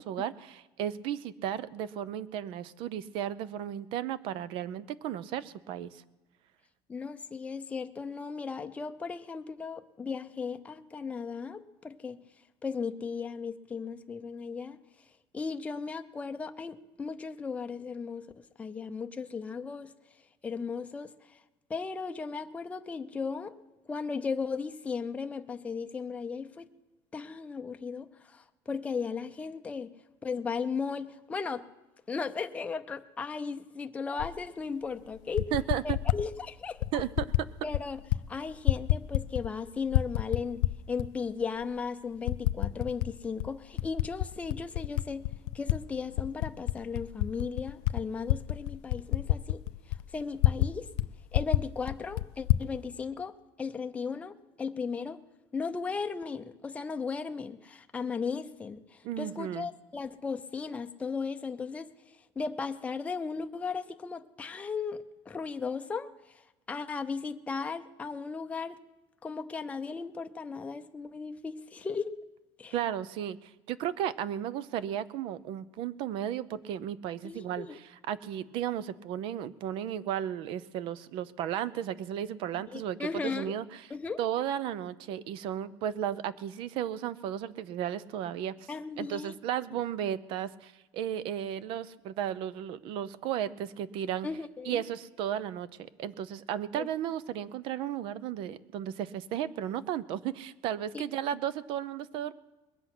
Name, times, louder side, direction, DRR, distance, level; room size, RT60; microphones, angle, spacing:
voice 1, 0.0-6.0 35.5-36.0 36.9-37.3 59.0-59.7 72.7-83.9 84.2-88.7 89.0-94.3 94.7-95.7 96.0-102.3, right 10 dB, 60° right, 18 dB, 0.6 m, -34 dB
voice 2, 6.9-12.2 12.6-14.8 15.3-19.9 20.4-21.1 21.7-23.6 23.9-26.7 27.1-29.9 30.2-31.7 32.1-35.5 35.8-36.8 37.6-38.0 38.3-45.2 45.5-49.6 50.1-50.9 51.3-55.2 55.5-61.9 62.4-66.1 66.7-68.8 69.2-72.2 72.6-72.7 77.2-77.8 82.7-83.5 83.9-84.2 88.7-89.4 94.2-94.8 96.8-96.9 100.9-101.0, left 5 dB, 15° left, 6 dB, 0.6 m, -36 dB
Typing, 34.2-34.3 35.2-36.2 36.8-37.4 37.7-38.2 38.5-39.6 39.9-41.1 41.6-41.7 42.3-43.1 43.4-45.8 46.1-50.7 51.0-51.1 51.3-52.7, left 17 dB, 80° left, 0.4 m, -28 dB
21.5 x 7.9 x 6.1 m, 1.1 s
cardioid pair, 145°, 10 cm